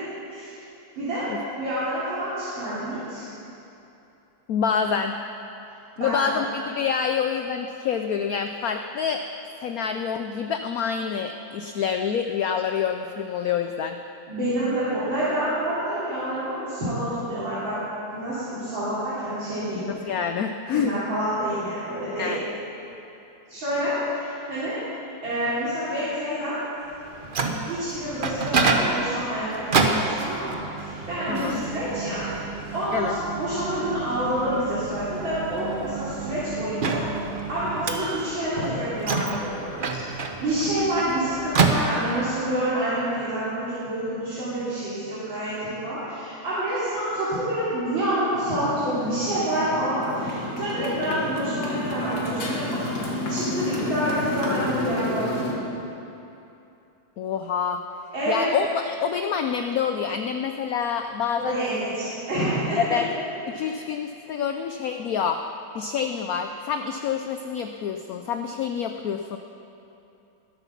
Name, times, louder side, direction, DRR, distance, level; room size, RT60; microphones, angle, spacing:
voice 1, 0.3-0.6 1.0-3.2 6.0-6.3 14.3-17.8 18.1-19.8 20.7-22.4 23.5-24.8 25.2-26.6 27.6-32.3 32.7-37.0 37.5-39.8 40.4-55.6 58.1-58.5 61.4-63.0 63.5-63.7, right 1 dB, 70° right, -12 dB, 3.9 m, -28 dB
voice 2, 4.5-5.2 6.0-9.2 9.6-14.0 19.9-21.0 22.2-22.4 31.3-31.7 32.9-33.2 57.2-57.8 58.3-61.5 62.8-63.1 63.5-65.4 65.7-69.4, left 7 dB, 80° left, 6 dB, 0.8 m, -27 dB
Microwave oven, 27.0-42.4, right 4 dB, 55° right, 0.6 m, -28 dB
Motorcycle, 48.3-55.5, left 1 dB, 55° left, 2.3 m, -30 dB
20.5 x 7.9 x 5.9 m, 2.8 s
omnidirectional pair, 2.2 m